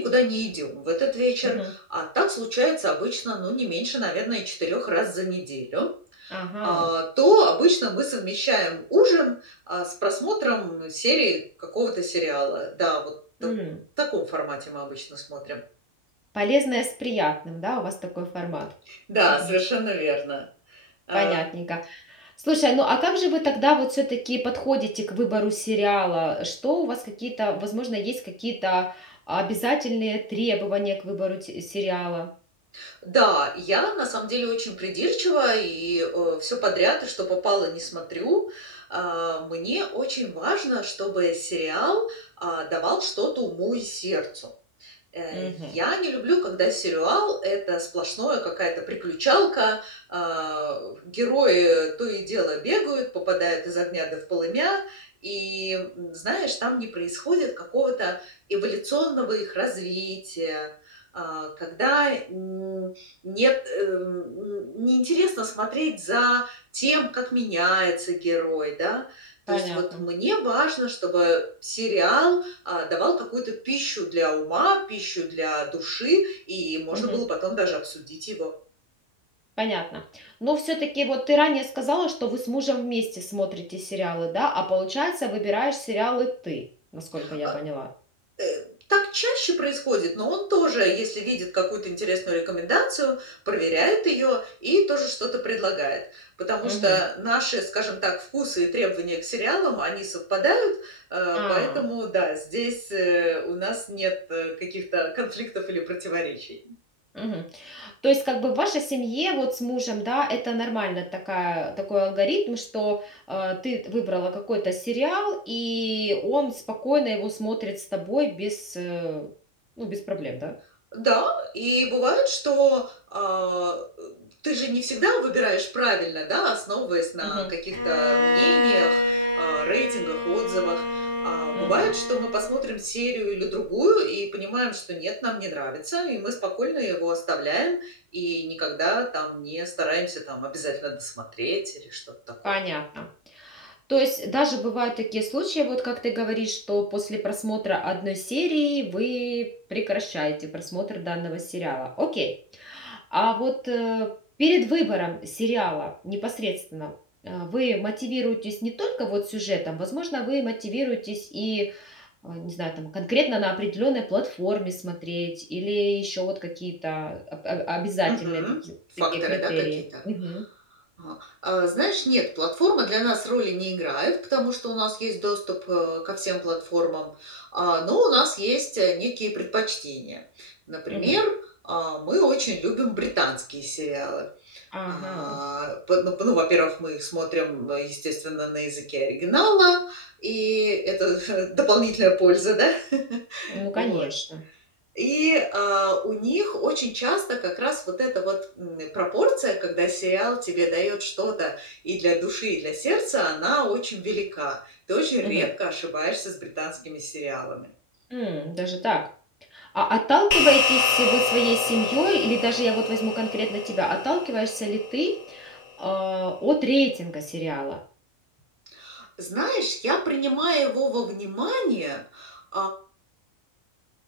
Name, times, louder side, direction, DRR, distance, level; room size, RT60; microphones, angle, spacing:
voice 1, 0.0-5.9 6.2-13.1 13.4-13.5 14.0-15.6 18.9-20.5 20.7-21.4 32.7-44.5 44.8-78.5 87.2-87.6 88.4-88.6 88.9-106.5 120.9-141.1 141.4-142.0 142.4-142.6 168.1-168.6 169.0-169.7 171.0-181.3 181.6-194.1 195.0-207.7 218.7-222.7, right 1 dB, 35° right, 1 dB, 2.1 m, -25 dB
voice 2, 6.3-6.9 13.4-13.8 16.3-18.7 19.4-19.5 21.1-32.3 45.3-45.8 69.5-70.0 76.9-77.2 79.6-86.6 86.9-87.9 96.6-97.0 101.3-101.8 107.1-119.3 119.8-120.6 127.2-127.5 131.5-131.9 142.4-143.1 143.3-154.1 154.4-156.9 157.2-168.7 169.1-170.5 180.9-181.2 184.7-185.4 193.5-194.4 205.2-205.5 208.1-209.1 209.5-217.8, equal, ahead, -2 dB, 2.2 m, -26 dB
Bowed string instrument, 127.7-132.7, left 2 dB, 25° left, 3.5 m, -24 dB
sound 1, 210.3-215.0, left 6 dB, 90° left, 1.5 m, -25 dB
8.1 x 5.6 x 4.0 m, 0.38 s
omnidirectional pair, 1.4 m